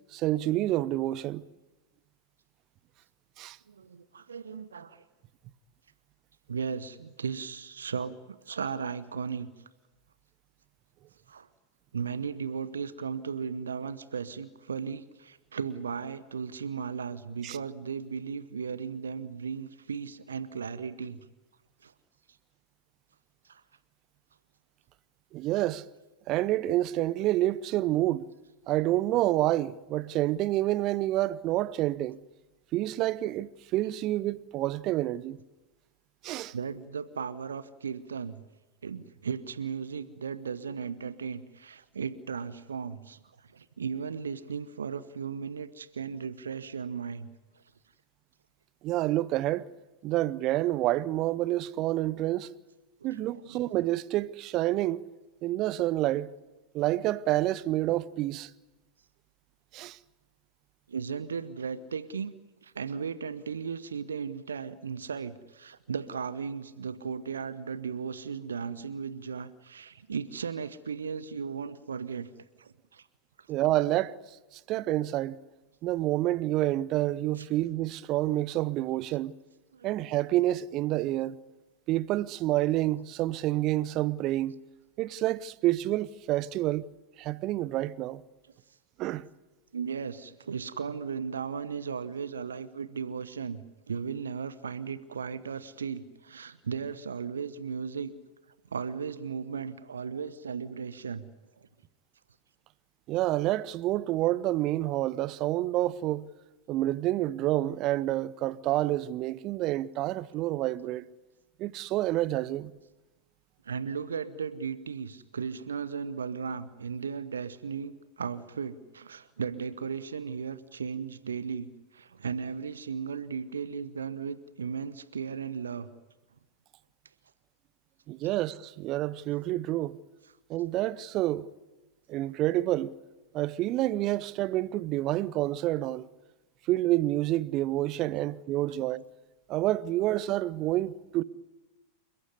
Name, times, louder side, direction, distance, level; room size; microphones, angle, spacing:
voice 1, 0.1-1.4 3.4-3.6 17.4-17.6 25.3-25.9 26.3-28.3 28.7-32.2 32.7-35.4 36.2-36.5 48.8-49.7 50.0-52.5 53.0-55.0 55.4-56.3 56.7-58.5 59.7-60.0 73.5-74.1 74.7-75.4 75.8-79.3 79.8-81.4 81.9-84.5 85.0-86.9 87.2-88.2 89.0-89.2 103.1-106.3 106.7-111.1 111.6-112.7 128.1-130.0 130.5-131.5 132.1-132.9 133.3-136.1 136.7-139.0 139.5-141.2, right 15 dB, 40° right, 0.8 m, -28 dB
voice 2, 3.7-5.0 6.5-9.5 11.3-11.5 11.9-21.2 21.8-21.9 23.4-23.6 36.5-38.4 38.8-47.3 53.3-53.6 60.9-62.3 62.6-72.3 72.6-73.0 73.4-73.5 77.4-77.5 79.7-79.9 89.7-98.1 98.7-101.3 113.6-121.7 121.9-125.9, right 6 dB, 70° right, 1.0 m, -36 dB
29.0 x 15.0 x 9.8 m
figure-of-eight pair, 90°, 0 cm